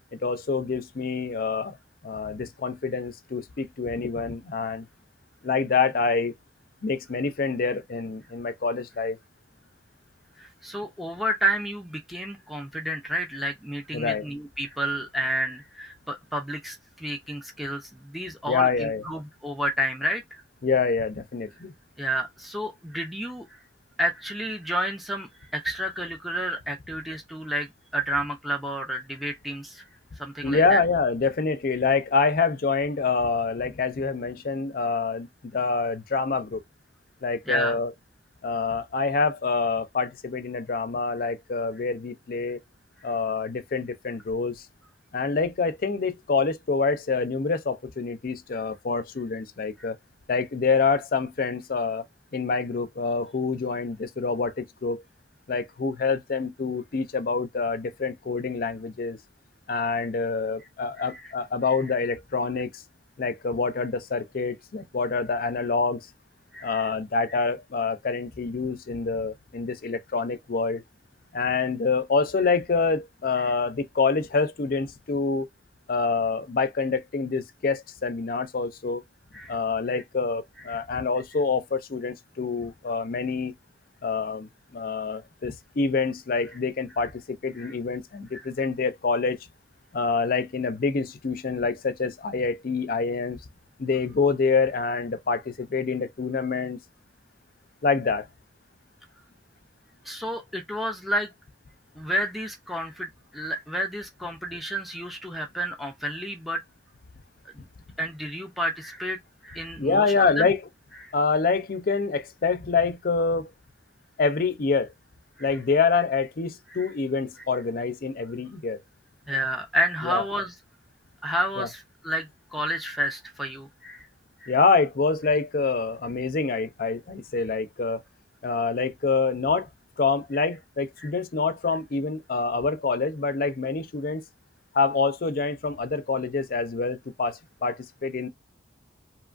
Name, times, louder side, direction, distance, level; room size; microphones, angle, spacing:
voice 1, 0.1-1.8 2.0-4.9 5.4-6.3 6.8-9.2 13.9-14.2 18.4-19.0 20.6-21.7 30.4-36.6 37.2-37.9 38.4-42.6 43.0-44.7 45.1-50.0 50.3-52.0 52.3-55.0 55.5-59.2 59.7-62.8 63.2-66.1 66.6-70.8 71.3-75.5 75.9-79.0 79.5-83.5 84.0-89.4 89.9-93.4 93.8-96.8 97.8-98.3 109.8-110.6 111.1-113.5 114.2-114.9 115.4-118.8 120.0-120.2 121.6-121.7 124.5-128.0 128.4-129.7 130.0-134.2 134.7-138.3, left 4 dB, 50° left, 0.5 m, -26 dB
voice 2, 10.4-20.4 22.0-23.5 24.0-29.8 30.2-30.8 37.5-37.8 43.0-43.1 49.8-49.9 61.0-61.2 66.5-66.9 67.3-67.4 73.4-73.5 79.3-79.6 87.6-87.7 88.3-88.5 100.0-101.3 102.0-106.6 108.0-110.5 111.0-111.1 115.4-115.6 116.7-116.9 119.3-120.5 121.2-124.1 124.4-124.6 131.0-131.1, equal, ahead, 0.5 m, -30 dB
2.9 x 2.3 x 2.4 m
head